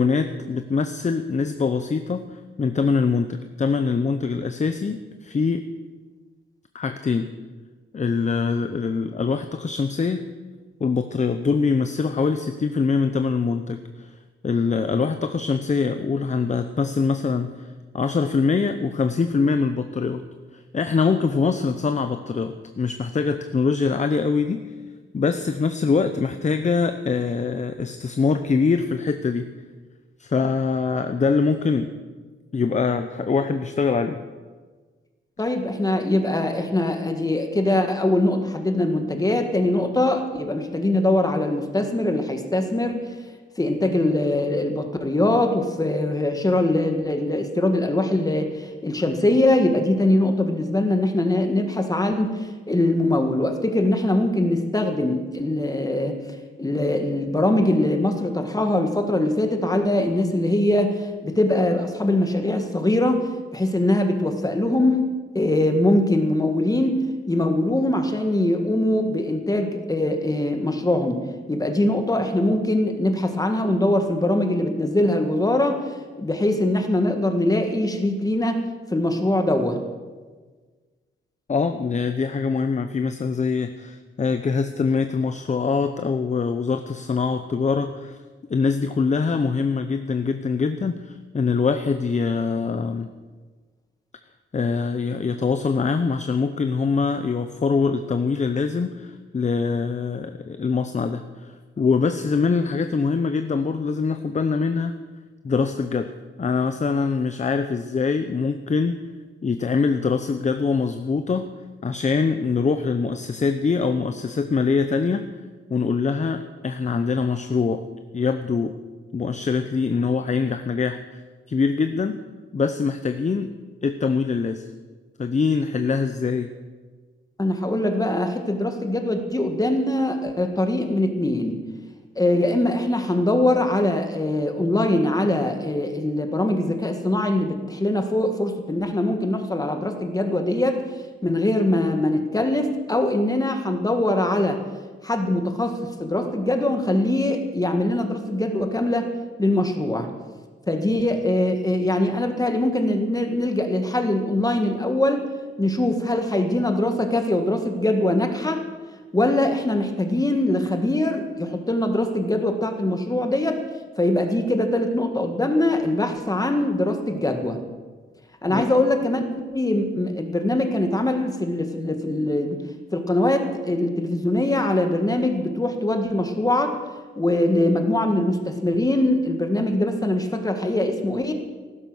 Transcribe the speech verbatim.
بتمثل نسبة بسيطة من تمن المنتج. تمن المنتج الأساسي في حاجتين، الألواح الطاقة الشمسية والبطاريات، دول بيمثلوا حوالي ستين في المية من تمن المنتج. الألواح الطاقة الشمسية قول هتمثل مثلا عشرة في المية وخمسين في المية من البطاريات. احنا ممكن في مصر نصنع بطاريات مش محتاجة التكنولوجيا العالية قوي دي، بس في نفس الوقت محتاجة استثمار كبير في الحتة دي، فده اللي ممكن يبقى واحد بيشتغل عليه. طيب احنا يبقى احنا ادي كده اول نقطة حددنا المنتجات. تاني نقطة يبقى محتاجين ندور على المستثمر اللي هيستثمر في انتاج البطاريات وفي شراء استيراد الالواح الشمسيه. يبقى دي تاني نقطه بالنسبه لنا، ان احنا نبحث عن الممول. وافتكر ان احنا ممكن نستخدم البرامج اللي مصر طرحها الفتره اللي فاتت على الناس اللي هي بتبقى اصحاب المشاريع الصغيره، بحيث انها بتوفق لهم ممكن ممولين يمولوهم عشان يقوموا بإنتاج مشروعهم. يبقى دي نقطة احنا ممكن نبحث عنها وندور في البرامج اللي بتنزلها الوزارة، بحيث ان احنا نقدر نلاقي شريك لينا في المشروع دوت. اه دي حاجة مهمة، في مثلا زي جهاز تنمية المشروعات او وزارة الصناعة والتجارة. الناس دي كلها مهمة جدا جدا جدا ان الواحد ي... يتواصل معاهم، عشان ممكن هما يوفروا التمويل اللازم للمصنع ده. وبس من الحاجات المهمة جدا برضو لازم ناخد بالنا منها دراسة الجدوى. انا مثلا مش عارف ازاي ممكن يتعمل دراسة جدوى مظبوطة عشان نروح للمؤسسات دي او مؤسسات مالية تانية ونقول لها احنا عندنا مشروع يبدو مؤشرات ليه ان هو هينجح نجاح كبير جدا، بس محتاجين التمويل اللازم، فدي نحلها ازاي؟ انا هقول لك بقى حته دراسه الجدوى دي قدامنا طريق من اتنين. يا اما احنا هندور على اونلاين على برامج الذكاء الصناعي اللي بتتيح لنا فرصه ان احنا ممكن نحصل على دراسه الجدوى ديت من غير ما ما نتكلف، او اننا هندور على حد متخصص في دراسه الجدوى ونخليه يعمل لنا دراسه جدوى كامله للمشروع. فدي يعني انا بتهيألي ممكن نلجأ للحل الاونلاين الاول، نشوف هل هيدينا دراسه كافيه ودراسه جدوى ناجحه، ولا احنا محتاجين لخبير يحط لنا دراسه الجدوى بتاعه المشروع ديت. فيبقى دي كده ثالث نقطه قدامنا، البحث عن دراسه الجدوى. انا عايزه اقول لك كمان في برنامج كان اتعمل في ال في ال في, ال في القنوات التلفزيونيه على برنامج بتروح تودي مشروعك ولمجموعه من المستثمرين. البرنامج ده بس انا مش فاكره الحقيقه اسمه ايه،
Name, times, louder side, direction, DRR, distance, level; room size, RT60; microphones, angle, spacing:
voice 1, 0.0-5.6 6.7-7.3 7.9-10.2 10.8-14.2 14.4-20.2 20.5-24.6 25.1-29.5 30.2-31.9 32.5-34.2 81.5-88.2 88.5-93.1 94.5-104.9 105.4-109.0 109.4-111.5 111.8-115.2 115.7-117.8 118.1-118.8 119.1-121.2 121.5-122.2 122.5-123.5 123.8-124.7 125.2-126.5 168.5-168.7, left 5 dB, 35° left, 9 dB, 0.7 m, -23 dB
voice 2, 35.4-43.1 43.6-56.2 56.6-71.2 71.5-75.8 76.2-78.6 78.9-79.8 127.4-131.6 132.1-140.8 141.2-144.6 145.0-149.1 149.4-150.1 150.7-155.3 155.6-158.7 159.1-163.6 164.0-167.6 168.4-169.2 169.5-172.6 172.9-176.8 177.1-181.3, left 1 dB, 15° left, 5 dB, 1.8 m, -22 dB
15.0 x 12.0 x 6.3 m, 1.4 s
wide cardioid pair, 115°, 21 cm